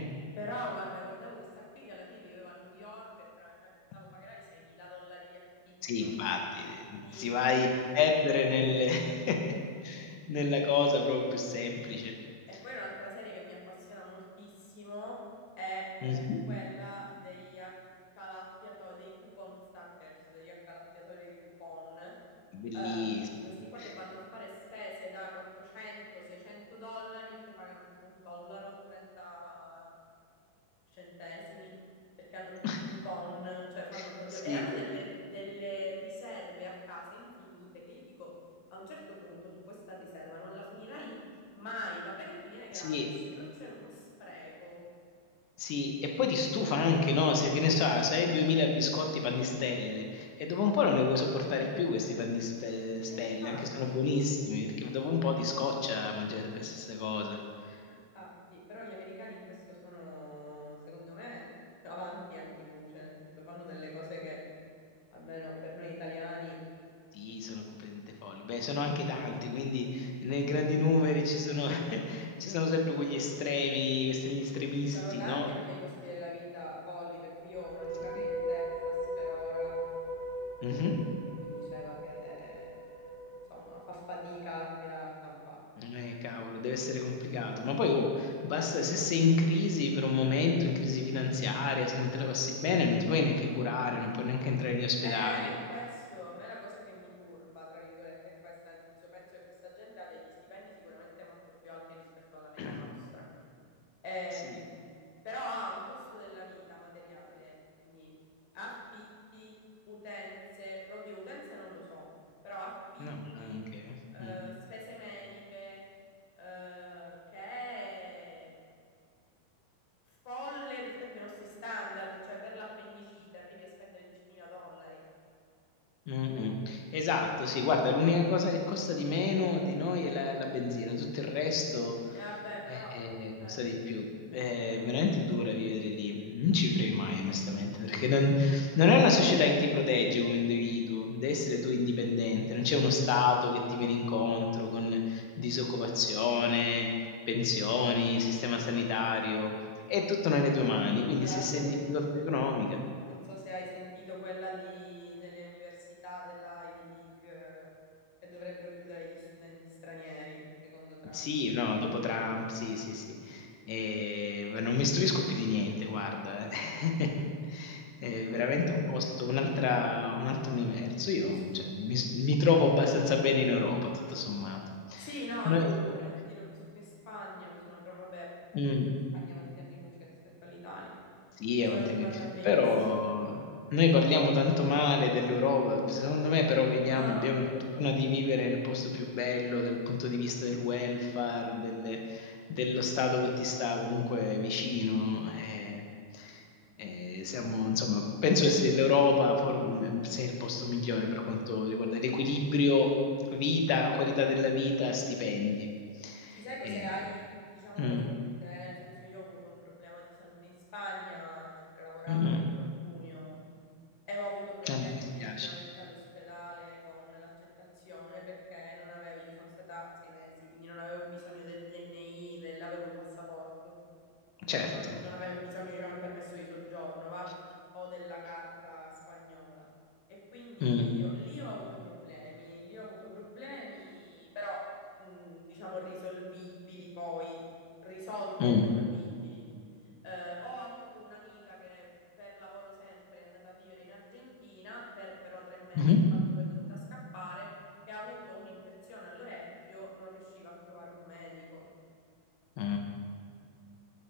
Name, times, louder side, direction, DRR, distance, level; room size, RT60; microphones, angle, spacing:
voice 1, 0.3-1.5 1.8-3.1 3.4-6.1 6.9-7.3 12.5-15.2 15.6-17.7 18.2-22.1 22.7-29.9 31.0-31.7 32.3-32.5 32.9-38.3 38.7-41.2 41.5-44.8 53.1-54.0 57.9-61.5 61.8-64.4 65.1-66.6 74.9-79.7 81.3-82.7 83.2-85.6 95.0-98.1 98.4-100.2 100.5-101.4 101.6-101.8 102.3-103.2 104.0-104.9 105.2-108.1 108.5-109.1 109.3-109.5 109.9-112.1 112.4-113.1 113.4-113.5 114.1-115.8 116.4-118.5 120.3-125.0 132.1-133.0 133.4-133.6 150.1-150.2 151.2-151.7 153.0-155.8 156.0-157.7 158.2-159.6 159.8-161.3 168.3-168.7 175.0-178.3 179.1-180.1 180.4-180.9 181.6-182.6 182.9-183.6 186.8-187.5 206.4-207.2 207.5-208.0 208.4-212.5 212.8-213.4 214.1-217.3 217.8-222.9 223.2-223.7 224.4-227.3 227.7-229.6 230.1-234.6 235.0-237.4 237.8-239.4 240.0-241.9 242.2-245.9 246.5-246.8 247.1-247.5 247.9-251.6, left 1 dB, 70° left, -3 dB, 2.7 m, -44 dB
voice 2, 5.8-7.7 7.9-9.4 9.8-12.1 16.0-16.4 22.5-23.2 23.8-23.9 32.6-32.8 34.5-34.6 42.7-43.1 45.6-57.4 67.1-75.5 80.6-80.9 85.8-95.5 102.6-102.8 113.0-114.4 126.1-132.2 132.9-146.9 147.3-149.5 149.9-152.8 161.1-167.1 167.5-174.6 174.9-175.1 175.4-175.8 178.5-178.9 181.4-182.1 182.4-183.4 183.7-187.5 187.7-195.8 196.1-196.4 196.8-202.9 203.3-205.7 206.0-206.9 207.8-208.1 212.1-212.4 214.7-215.5 224.5-225.0 230.6-230.9 238.4-238.6 245.7-246.0 252.6-252.8, left 4 dB, 90° left, 2 dB, 1.7 m, -29 dB
sound 1, 77.4-84.7, equal, 50° left, 1.2 m, -38 dB
7.2 x 6.6 x 3.5 m, 2.3 s
omnidirectional pair, 4.3 m